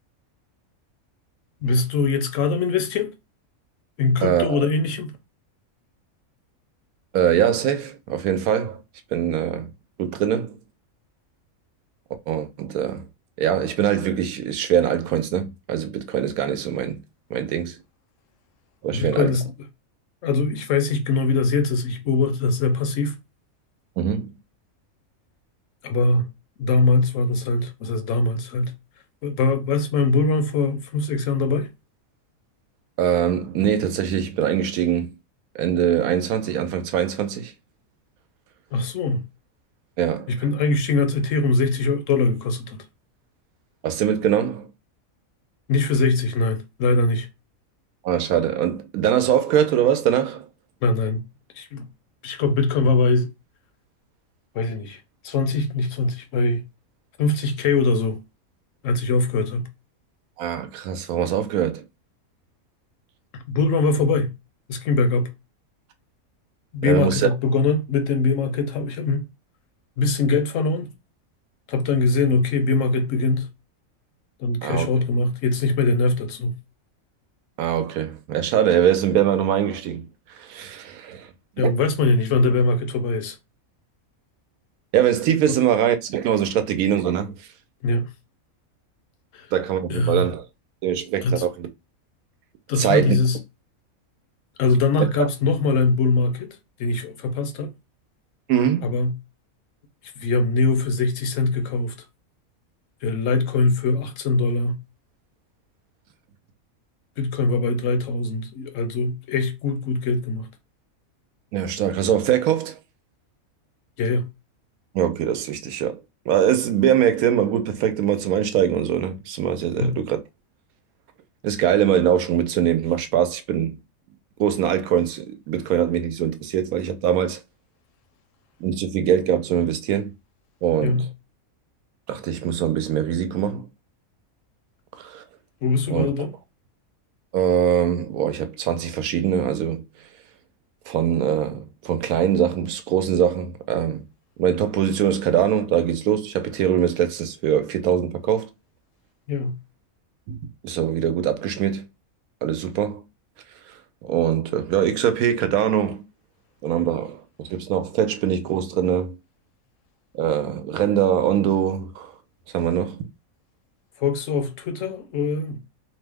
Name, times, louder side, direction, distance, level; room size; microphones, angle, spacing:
voice 1, 1.6-3.1 4.0-5.2 18.9-19.5 20.2-23.2 25.8-26.3 26.6-28.7 29.2-31.7 38.7-39.3 40.3-42.8 45.7-47.3 50.8-51.2 51.5-51.9 52.2-53.3 54.5-56.6 57.2-58.2 58.8-59.7 63.3-64.4 64.7-65.3 66.7-69.2 70.0-70.9 71.7-73.5 74.4-76.6 81.6-83.4 85.5-85.6 87.8-88.1 89.3-89.5 89.9-90.3 91.2-91.4 92.7-93.4 94.6-97.7 98.8-99.2 100.2-102.0 103.0-104.8 107.2-110.5 114.0-114.3 119.8-120.0 130.8-131.1 135.6-136.3 149.3-149.6 164.0-165.6, left 3 dB, 70° left, 0.9 m, -22 dB
voice 2, 4.2-4.6 7.1-8.8 9.1-9.7 10.0-10.6 12.3-13.1 13.4-17.0 17.3-17.8 18.8-19.3 24.0-24.3 33.0-35.1 35.5-37.5 40.0-40.3 43.8-44.7 48.0-50.5 60.4-61.8 66.8-67.2 74.6-74.9 77.6-80.1 80.4-81.3 81.6-81.7 84.9-87.3 89.5-90.4 90.8-91.7 92.8-93.2 95.2-95.3 98.5-98.9 111.5-112.8 114.9-116.0 116.3-120.2 121.4-123.8 124.4-127.4 128.6-130.1 130.6-131.0 132.1-133.7 135.0-135.2 135.9-136.1 137.3-139.8 140.9-144.0 144.4-148.5 150.3-150.4 150.6-151.9 152.4-153.0 154.0-156.0 156.6-159.2 160.1-162.1 162.5-163.0, right 9 dB, 85° right, 1.0 m, -22 dB
2.9 x 2.0 x 3.3 m
omnidirectional pair, 1.5 m